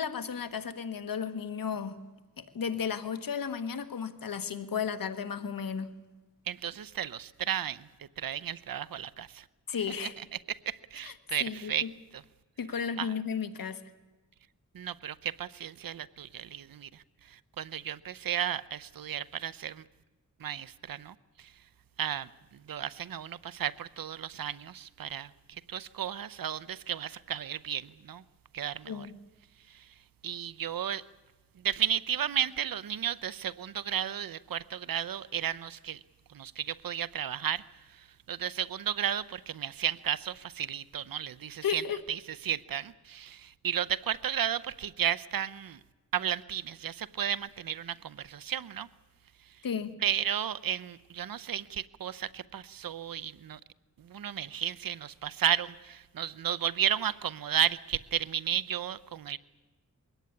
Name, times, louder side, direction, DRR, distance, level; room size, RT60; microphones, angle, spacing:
voice 1, 0.0-2.0 2.4-5.9 9.7-10.2 11.0-11.1 11.4-11.9 12.6-13.8 28.9-29.2 41.6-42.0 49.6-50.0, left 7 dB, 85° left, 10 dB, 1.4 m, -34 dB
voice 2, 6.5-7.9 8.2-9.4 10.2-10.3 10.7-11.9 12.1-12.2 13.0-13.1 14.7-16.9 17.6-19.8 20.4-21.1 22.0-22.3 22.7-25.3 25.7-28.2 28.5-29.1 30.2-31.0 31.6-36.0 36.3-37.6 38.3-41.8 42.1-45.8 46.1-48.9 50.0-53.6 54.0-59.4, right 9 dB, 90° right, 18 dB, 0.7 m, -33 dB
22.0 x 17.5 x 9.6 m, 1.2 s
wide cardioid pair, 70°, 33 cm